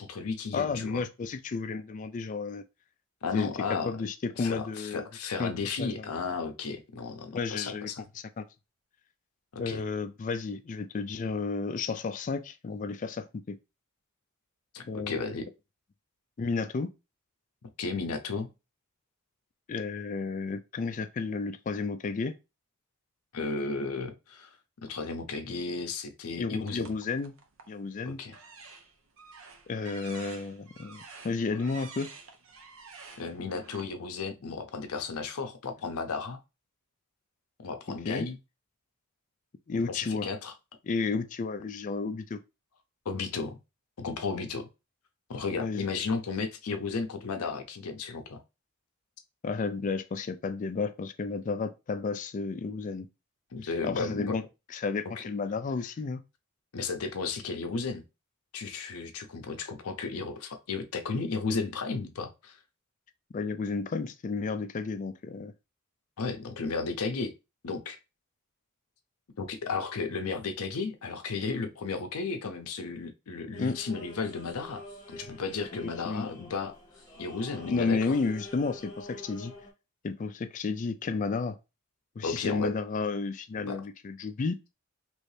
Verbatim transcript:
contre lui qui gagne, Ah, tu mais moi, je vois? pensais que tu voulais me demander, genre, heu, Ah tu non, es capable ah, de citer combien faire de faire faire un combien de défi? personnages dans Ah OK, non, non, non, ouais, pas j'ai ça, pas j'avais ça. compris ça comme ça. OK. Heu, vas-y, je vais te dire, heu, j'en sors cinq, on va les faire s'affronter. OK, Heu, vas-y. Minato, OK, Minato, heu, comment il s'appelle le le troisième Hokage? heu, le troisième Hokage, c'était Hiru Hiruzen. Hiruzen Hiruzen. OK. Heu, vas-y, aide-moi un peu. Heu, Minato, Hiruzen, bon, on va prendre des personnages forts. On va prendre Madara, on va prendre OK. Gai, Et ça fait Uchiwa. quatre. Et Uchiwa, je dirais Obito. Obito, donc on prend Obito. Donc regarde, Vas-y. imaginons qu'on mette Hiruzen contre Madara, qui gagne selon toi? Ah, là, je pense qu'il y a pas de débat, je pense que Madara tabasse, heu, Hiruzen. De Après, bah, ça bah, dépend ça dépend OK. quel Madara aussi, hein. Mais ça dépend aussi quel Hiruzen. Tu tu tu comprends tu comprends que Hiru enfin, Hiru tu connu Hiruzen Prime ou pas? Bah, Hiruzen Prime, c'était le meilleur des Kage, donc heu, Ouais, donc le meilleur des Kage. Donc donc alors que le meilleur des Kage, alors qu'il y a eu le premier Hokage quand même, celui le mmh, l'ultime rival de Madara. Donc tu peux pas dire que et qui Madara bat Hiruzen, on est non, bien mais oui, d'accord? justement, c'est pour ça que je t'ai dit c'est pour ça que je t'ai dit quel Madara. Au Aussi, pire, il y a on le va Madara, heu, final bah avec, heu, Jubi.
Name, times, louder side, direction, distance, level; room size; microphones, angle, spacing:
voice 1, 0.0-1.0 3.2-4.0 4.4-8.0 9.5-9.8 14.7-15.5 17.8-18.5 23.3-24.5 24.8-26.9 28.1-28.3 33.2-36.4 37.6-38.4 39.7-40.5 43.1-43.6 44.0-44.7 45.3-48.4 53.5-54.3 56.7-58.0 58.5-62.6 66.2-67.3 67.6-68.0 69.4-76.8 77.2-78.2 82.2-82.7 83.6-83.8, left 4 dB, 80° left, 0.6 m, -34 dB
voice 2, 0.5-2.6 3.3-5.1 5.4-5.5 5.8-5.9 7.3-7.9 8.1-8.5 9.6-13.6 14.9-15.2 16.4-16.9 19.7-22.3 26.4-27.3 27.7-28.2 29.7-32.1 37.9-38.3 39.7-40.3 40.8-42.4 45.6-45.9 49.4-53.1 53.8-54.4 54.7-56.2 63.3-65.5 73.6-73.8 75.8-76.3 77.7-79.5 80.0-81.6 82.2-84.6, left 4 dB, 35° left, 0.3 m, -32 dB
sound 1, 26.6-27.8 28.3-33.8, right 4 dB, 65° right, 0.6 m, -49 dB
sound 2, 73.5-79.7, left 1 dB, 20° left, 1.2 m, -47 dB
3.0 x 2.7 x 3.2 m
head